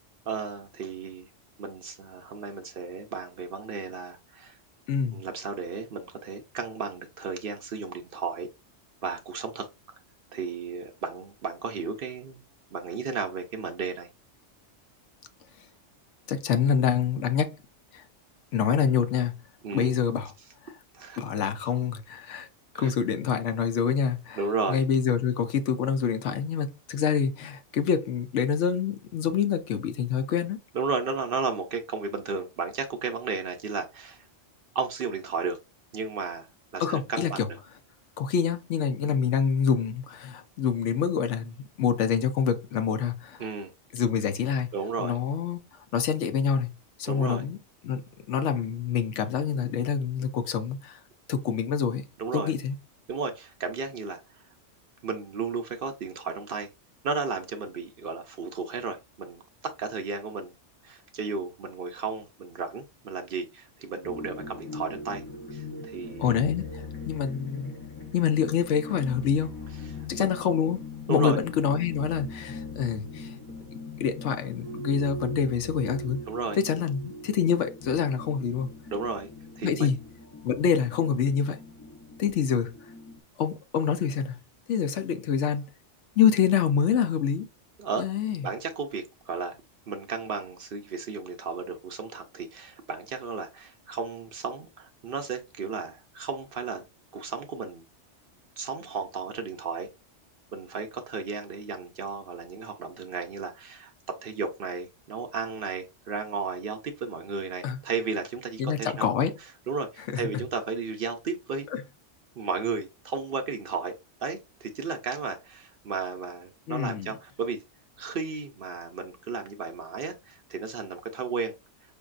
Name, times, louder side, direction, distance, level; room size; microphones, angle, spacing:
voice 1, 0.3-1.3 1.6-4.6 5.1-8.5 9.0-9.7 10.3-12.4 12.7-14.1 19.6-20.0 20.9-21.2 21.6-21.7 22.7-22.9 24.4-24.9 30.7-34.2 34.7-35.6 35.9-36.5 36.7-37.5 43.4-43.7 44.7-45.2 47.1-47.4 52.2-52.5 53.1-54.2 55.0-56.7 57.0-60.5 60.8-65.2 65.5-66.4 70.0-70.3 71.1-71.4 76.3-76.6 78.9-79.3 79.6-79.9 87.8-88.0 88.4-89.6 89.9-96.8 97.1-97.9 98.6-99.9 100.5-103.9 104.2-109.1 109.4-111.7 112.4-113.9 114.2-117.6 118.0-121.5, right 4 dB, 60° right, 0.7 m, -33 dB
voice 2, 4.9-5.2 16.3-17.5 17.9-18.0 18.5-19.3 19.7-20.3 21.2-22.5 22.7-24.4 24.7-30.6 36.8-37.5 38.2-43.5 43.9-44.7 45.0-45.6 45.9-46.7 47.0-47.6 47.8-48.0 48.3-51.0 51.3-52.0 52.3-52.8 66.2-67.7 68.1-69.5 70.1-70.8 71.1-73.3 74.0-76.2 76.6-78.7 79.6-80.0 80.4-81.6 82.2-82.7 83.4-84.4 84.7-85.7 86.2-87.5 88.0-88.5 107.6-107.8 108.6-109.3 110.1-110.3 111.7-111.8 116.7-117.1, left 7 dB, 80° left, 1.0 m, -26 dB
sound 1, 64.0-83.2, left 2 dB, 35° left, 0.4 m, -41 dB
5.2 x 2.6 x 2.4 m
omnidirectional pair, 1.2 m